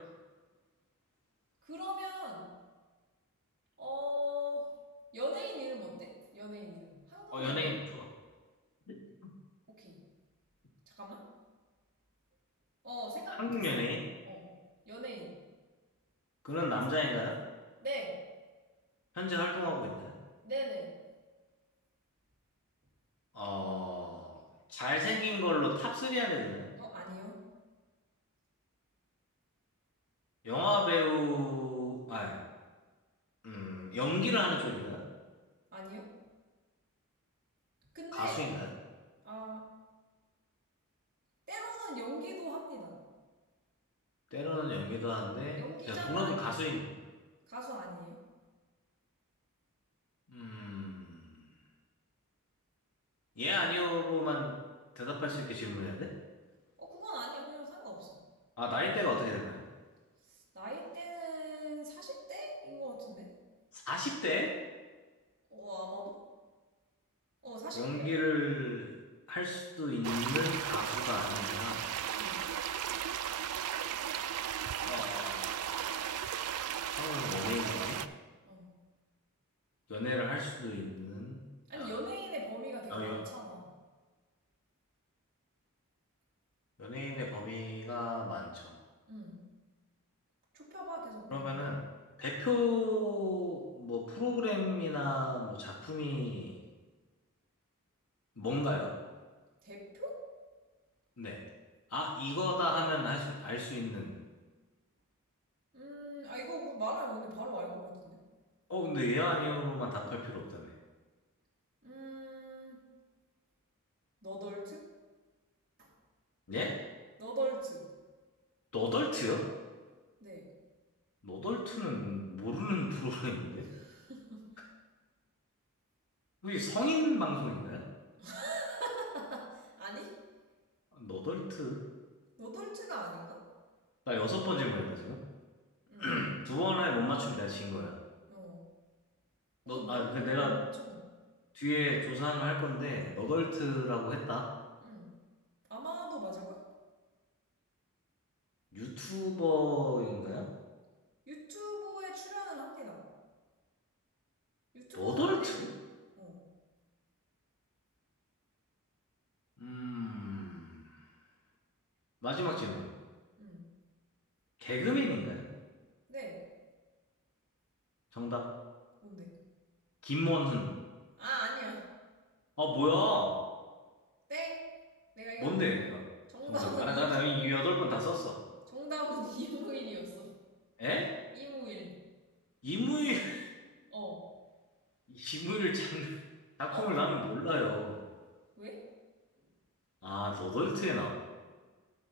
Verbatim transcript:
그러면 어 연예인 이름 어때? 연예인 이름. 한국 어 연예인 좋아. 오케이. 잠깐만. 어 생각. 한국 연예인? 어 연예인. 그런 남자인가요? 네. 현재 활동하고 있나요? 네네. 어 잘생긴 걸로 탑쓰리 하면 어 아니요. 영화 배우 아 음 연기를 하는 쪽인가요? 아니요. 근데 가수인가요? 아 때로는 연기도 합니다. 때로는 연기도 하는데 물론 가수인 가수 아니에요. 음 예 아니요로만 대답할 수 있게 질문해야 돼? 어 그건 아니야. 그냥 상관없어. 아 나이대가 어떻게 되나요? 나이대는 사십 대인 것 같은데. 사십 대? 어 아마도. 어 사십 대. 연기를 할 수도 있는 가수가 아니구나. 어. 연애를 할 수도 있는. 아니 연예인의 범위가 되게 아, 많잖아. 연예인의 범위가 많죠. 응. 좁혀봐 계속. 그러면은 대표 뭐 프로그램이나 뭐 작품이 뭔가요? 대표? 네. 아 이거다 하면 알 수 있는. 음, 아 이거 뭐 말하면 오늘 바로 알 것 같은데. 어 근데 예 아니요로만 답할 필요 없다네. 음, 너덜트? 예? 너덜트. 너덜트요? 네. 너덜트는 모르는 프로그램인데? 혹시 성인 방송인가요? 아니? 너덜트? 너덜트가 아닌가? 나 여섯 번 질문했다 지금? 응. 두 번에 못 맞추면 내가 진 거야. 어. 너, 아, 근데 내가 뒤에 조사를 할 건데 너덜트라고 했다? 응. 아마도 맞을 거야? 유튜버인가요? 유튜브에 출연을 합니다. 유튜브 너덜트? 어. 음. 마지막 질문. 음. 개그맨인가요? 네. 정답. 뭔데? 김원훈. 아 아니야. 아 뭐야? 네. 내가 이거. 뭔데? 정답은. 아, 나 나 이 여덟 번 다 썼어. 정답은 이무일이었어. 에? 이무일. 이무일. 어. 이무일 장 작품을 나는 몰라요. 왜? 아 너덜트에 나와.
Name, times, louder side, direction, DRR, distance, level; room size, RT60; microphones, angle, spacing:
voice 1, 1.6-2.6 3.8-4.7 5.1-7.7 9.7-10.0 11.0-11.3 12.8-13.8 14.2-14.5 14.9-15.3 16.5-16.7 17.8-18.2 20.4-20.9 26.8-27.4 35.7-36.1 37.9-38.5 39.2-39.7 41.5-43.0 45.6-46.6 47.5-48.2 56.8-58.2 60.5-63.3 65.5-66.2 67.4-68.1 72.2-72.5 77.2-77.9 78.4-78.8 81.7-83.7 89.1-89.5 90.5-91.7 99.6-100.2 105.7-108.2 111.8-112.8 114.2-114.9 115.8-115.9 117.2-117.9 120.2-120.5 123.7-124.5 128.2-130.2 132.4-133.5 135.9-136.2 138.3-138.6 139.7-141.1 144.8-145.2 145.7-146.6 151.3-153.1 154.7-155.6 156.2-156.5 163.4-163.7 166.1-166.5 169.0-169.4 171.2-171.9 174.3-174.6 175.2-175.7 176.3-177.2 178.7-180.4 181.3-182.0 183.9-184.2 186.7-186.9 188.6-188.8, right 1 dB, 40° right, -6 dB, 2.4 m, -41 dB
voice 2, 7.3-8.1 8.9-9.3 13.4-14.0 16.4-17.4 19.1-20.2 23.3-24.4 24.7-26.7 30.4-32.4 33.4-35.0 38.1-38.7 44.3-47.0 50.3-51.4 53.4-54.5 55.0-56.1 58.6-59.6 63.9-64.6 67.7-68.9 69.3-71.9 74.8-76.3 76.9-78.0 79.9-81.4 81.7-81.9 82.9-83.2 86.8-88.8 91.3-91.8 92.2-96.5 98.4-98.9 101.2-101.4 101.9-104.2 108.7-110.7 116.5-116.8 118.7-119.5 121.2-123.7 126.4-127.8 130.9-131.8 134.1-135.2 136.0-138.0 139.7-140.6 141.5-144.5 148.7-150.5 154.9-155.7 159.6-160.9 162.2-162.9 164.6-165.4 168.1-168.5 170.0-170.7 172.6-173.4 175.4-176.0 176.5-178.4 180.8-181.1 182.6-183.5 185.1-186.2 186.6-188.0 190.0-191.1, left 2 dB, 90° left, -2 dB, 1.4 m, -34 dB
sound 1, 70.0-78.1, right 9 dB, 90° right, 0.4 m, -36 dB
11.5 x 4.3 x 5.9 m, 1.3 s
head